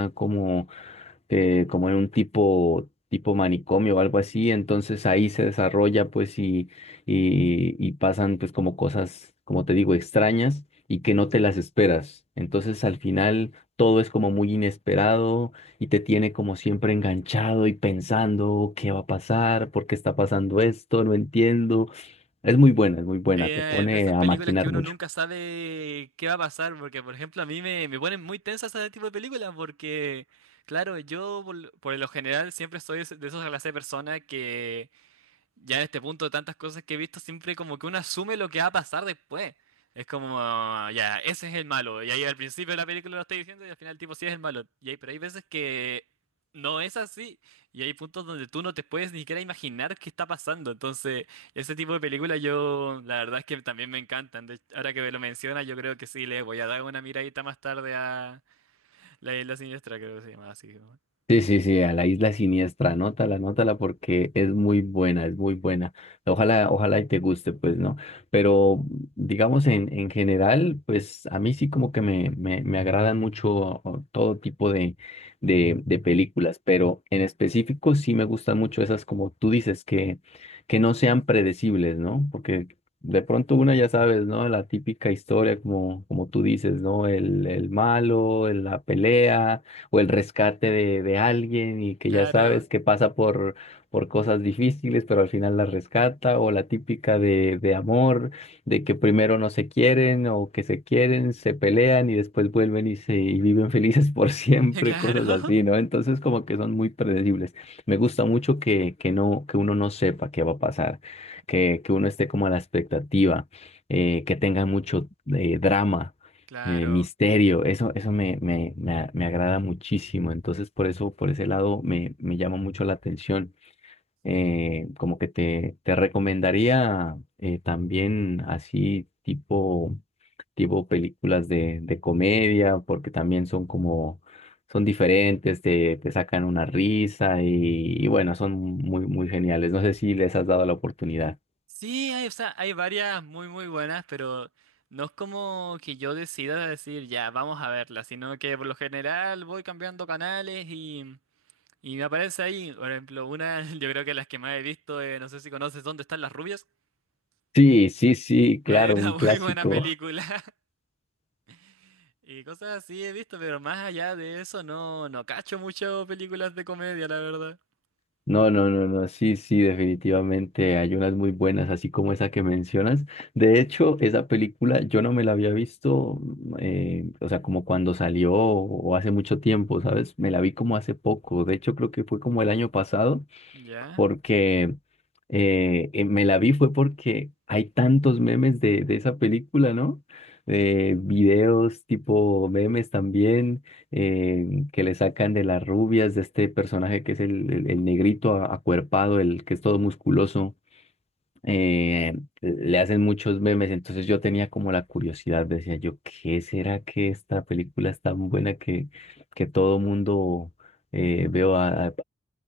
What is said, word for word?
como, eh, como en un tipo, tipo manicomio o algo así, entonces ahí se desarrolla pues y, y, y pasan pues como cosas, como te digo, extrañas y que no te las esperas. Entonces al final todo es como muy inesperado y te tiene como siempre enganchado y pensando qué va a pasar, por qué está pasando esto, no entiendo. Es muy buena, es muy buena, te Eh, de pone esas a películas que maquinar uno mucho. nunca sabe qué va a pasar, porque por ejemplo a mí me, me ponen muy tensa ese tipo de películas, porque claro, yo por, lo por lo general siempre soy de de esas clase de personas que ya en este punto de tantas cosas que he visto, siempre como que uno asume lo que va a pasar después. Es como, ya, ese es el malo. Y ahí al principio de la película lo estoy diciendo y al final el tipo sí es el malo. Y hay, pero hay veces que no es así. Y hay puntos donde tú no te puedes ni siquiera imaginar qué está pasando. Entonces, ese tipo de películas yo, la verdad es que también me encantan. De- ahora que me lo menciona, yo creo que sí le voy a dar una miradita más tarde a La Isla Siniestra, creo que se llama así. Sí, sí, sí, a la isla siniestra, anótala, anótala porque es muy buena, es muy buena. Ojalá, ojalá y te guste, pues, ¿no? Pero, digamos, en, en general, pues a mí sí como que me, me, me agradan mucho o, todo tipo de, de, de películas, pero en específico sí me gustan mucho esas, como tú dices, que, que no sean predecibles, ¿no? Porque de pronto una ya sabes, ¿no? La típica historia, como, como tú dices, ¿no? El, el malo, el- la pelea o el rescate de, de alguien y que ya Claro. sabes que pasa por, por cosas difíciles, pero al final la rescata, o la típica de, de amor, de que primero no se quieren o que se quieren, se pelean y después vuelven y se y viven felices por siempre, cosas Claro. así, ¿no? Entonces como que son muy predecibles. Me gusta mucho que, que no, que uno no sepa qué va a pasar, que, que uno esté como a la expectativa, eh, que tenga mucho eh, drama, eh, Claro. misterio, eso, eso me, me, me, a- me agrada muchísimo, entonces por eso, por ese lado me, me llama mucho la atención. Eh, como que te, te recomendaría eh, también así tipo, tipo películas de, de comedia, porque también son como, son diferentes, te, te sacan una risa y, y bueno, son muy, muy geniales. No sé si les has dado la oportunidad. Sí, hay, o sea, hay varias muy muy buenas, pero no es como que yo decida decir, ya, vamos a verla, sino que por lo general voy cambiando canales y, y me aparece ahí, por ejemplo, una, yo creo que las que más he visto, eh, no sé si conoces ¿Dónde están las rubias? Sí, sí, sí, Es claro, una un muy buena clásico. película. Y cosas así he visto, pero más allá de eso no, no cacho mucho películas de comedia, la verdad. No, no, no, no, sí, sí, definitivamente hay unas muy buenas, así como esa que mencionas. De hecho, esa película yo no me la había visto, eh, o sea, como cuando salió o hace mucho tiempo, ¿sabes? Me la vi como hace poco. De hecho, creo que fue como el año pasado ¿Ya? porque eh, eh, me la vi fue porque hay tantos memes de, de esa película, ¿no? Eh, videos tipo memes también eh, que le sacan de las rubias, de este personaje que es el, el- el negrito a- acuerpado, el que es todo musculoso. eh, Le hacen muchos memes, entonces yo tenía como la curiosidad, decía yo, ¿qué será que esta película es tan buena que, que todo mundo eh, veo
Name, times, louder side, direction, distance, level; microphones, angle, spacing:
voice 1, 0.0-2.9 3.1-9.2 9.5-10.6 10.9-13.5 13.8-22.1 22.4-24.9 61.3-82.7 83.0-116.1 116.6-123.5 124.2-130.0 130.6-134.5 134.7-141.3 157.5-159.9 168.3-183.5 184.0-184.8 185.3-200.5 201.4-210.5 210.9-212.0, left 2 dB, 30° left, 0.8 m, -23 dB
voice 2, 23.4-30.2 30.7-34.9 35.6-39.5 40.0-46.0 46.5-58.4 59.0-61.0 92.1-92.6 104.7-105.5 116.5-117.0 141.8-144.5 144.9-151.2 151.8-156.6 158.7-160.5 161.5-161.7 162.3-167.6 183.5-184.0, right 6 dB, 80° right, 0.7 m, -31 dB
head